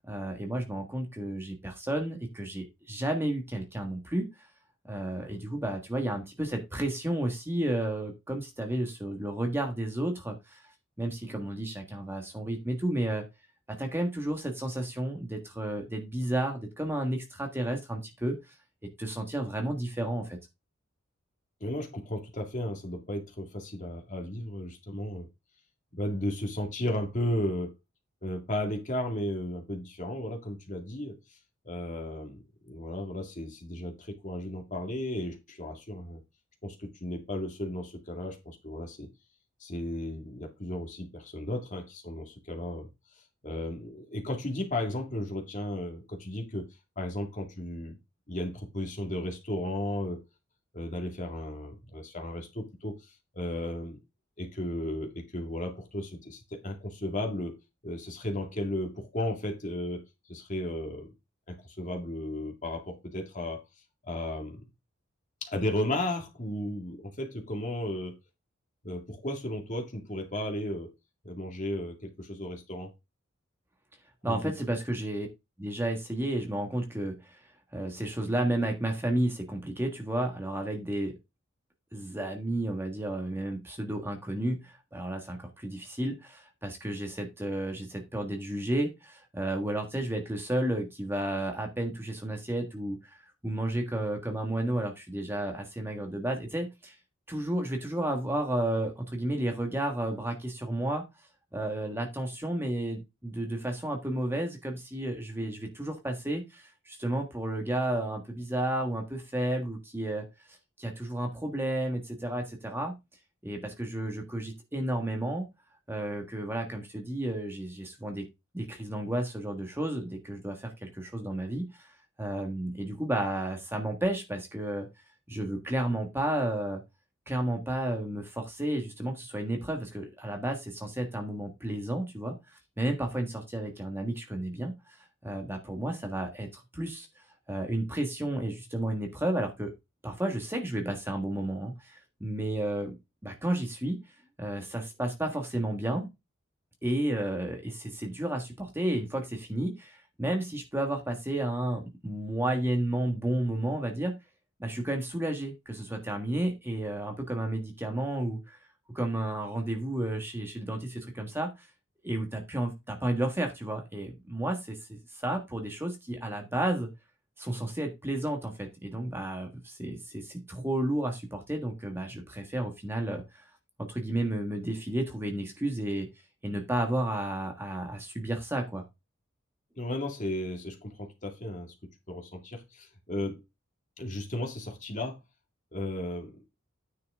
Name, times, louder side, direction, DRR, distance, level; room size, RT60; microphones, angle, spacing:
voice 1, 0.1-4.5 4.8-10.6 11.0-13.2 13.7-18.5 19.0-20.4 74.2-75.3 75.6-77.4 77.7-81.1 81.9-93.2 93.4-96.9 97.3-101.0 101.5-113.0 113.4-115.5 115.9-118.3 118.5-121.9 122.2-124.9 125.3-126.8 127.3-135.0 135.2-137.1 137.5-139.7 140.0-143.0 143.2-144.0 144.4-146.1 146.8-154.2 154.6-158.6 158.9-161.7 162.0-166.9 167.4-173.4 173.8-176.1 176.4-178.8, right 1 dB, 10° right, 3 dB, 1.5 m, -32 dB
voice 2, 21.6-25.3 25.9-27.7 28.2-31.4 31.7-36.2 36.6-39.1 39.6-42.9 43.4-46.7 47.0-48.0 48.3-50.2 50.7-54.0 54.4-57.6 57.8-60.0 60.3-61.1 61.5-63.6 64.0-64.6 65.4-68.2 68.8-70.9 71.2-72.9 74.2-74.5 179.8-181.7 182.1-183.4 184.0-185.2 185.7-186.3, left 1 dB, 40° left, 3 dB, 2.0 m, -34 dB
9.6 x 6.0 x 3.6 m, 0.23 s
head